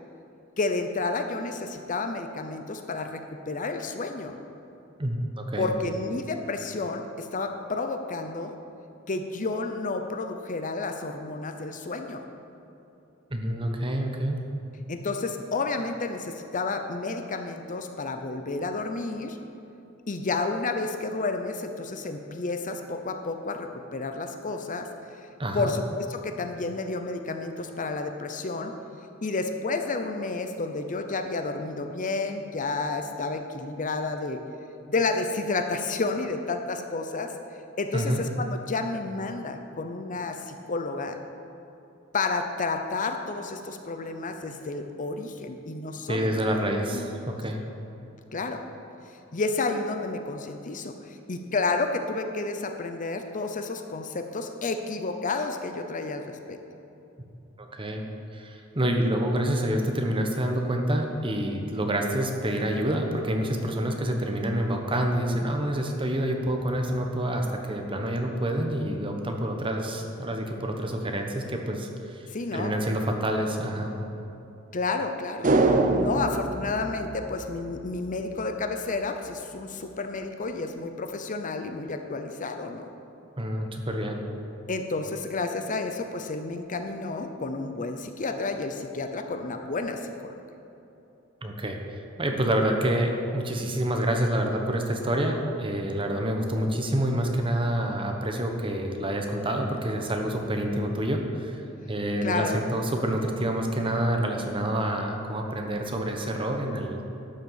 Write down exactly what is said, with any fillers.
que de entrada yo necesitaba medicamentos para recuperar el sueño, Okay. porque mi depresión estaba provocando que yo no produjera las hormonas del sueño. Ujú, okey, okey. Entonces, obviamente necesitaba medicamentos para volver a dormir y ya una vez que duermes, entonces empiezas poco a poco a recuperar las cosas. Por Ajá. supuesto que también me dio medicamentos para la depresión y después de un mes donde yo ya había dormido bien, ya estaba equilibrada de, de la deshidratación y de tantas cosas, entonces es Ujú. cuando ya me mandan con una psicóloga para tratar todos estos problemas desde el origen y no Sí, solo desde la desde la raíz. raíz. Okey. Claro. Y es ahí donde me concientizo. Y claro que tuve que desaprender todos esos conceptos equivocados que yo traía al respecto. Okey. No, y luego, gracias a Dios, te terminaste dando cuenta y lograste pedir ayuda, porque hay muchas personas que se terminan embaucando y dicen: "Ah, no, necesito ayuda, yo puedo con esto, no puedo", hasta que de plano ya no pueden y optan por otras, ahora sí que por otras sugerencias que, pues, Sí, terminan ¿no? siendo fatales. Ajá. Claro, claro. No, afortunadamente, pues mi, mi médico de cabecera pues, es un súper médico y es muy profesional y muy actualizado, ¿no? Mm, superbién. Entonces, gracias a eso, pues él me encaminó con un buen psiquiatra y el psiquiatra con una buena psicóloga. Okey. Oye, pues, la verdad que muchísimas gracias, la verdad, por esta historia. Eh, la verdad me gustó muchísimo y más que nada aprecio que la hayas contado porque es algo súper íntimo tuyo. Eh, la Claro, siento súper nutritiva, más que nada relacionado a cómo aprender sobre ese error en el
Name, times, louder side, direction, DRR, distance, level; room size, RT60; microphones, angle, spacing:
voice 1, 0.6-4.4 5.6-8.5 9.1-12.2 14.9-19.4 20.1-24.9 25.5-28.7 29.2-34.4 34.9-37.3 37.8-41.2 42.1-46.5 46.9-47.1 48.3-48.6 49.3-56.6 72.3-72.7 74.7-75.5 76.0-82.9 84.7-90.3 102.2-102.6, left 3 dB, 40° left, 6 dB, 0.7 m, -31 dB
voice 2, 5.0-5.7 13.3-14.4 25.4-25.7 37.9-38.2 46.1-47.6 57.6-58.1 58.3-73.9 83.4-84.2 91.4-91.8 92.2-101.6 101.9-107.0, right 1 dB, 25° right, 3 dB, 1.1 m, -27 dB
sound 1, 75.4-77.9 78.2-78.3, right 2 dB, 40° right, 0.7 m, -24 dB
11.5 x 6.6 x 7.4 m, 2.9 s
head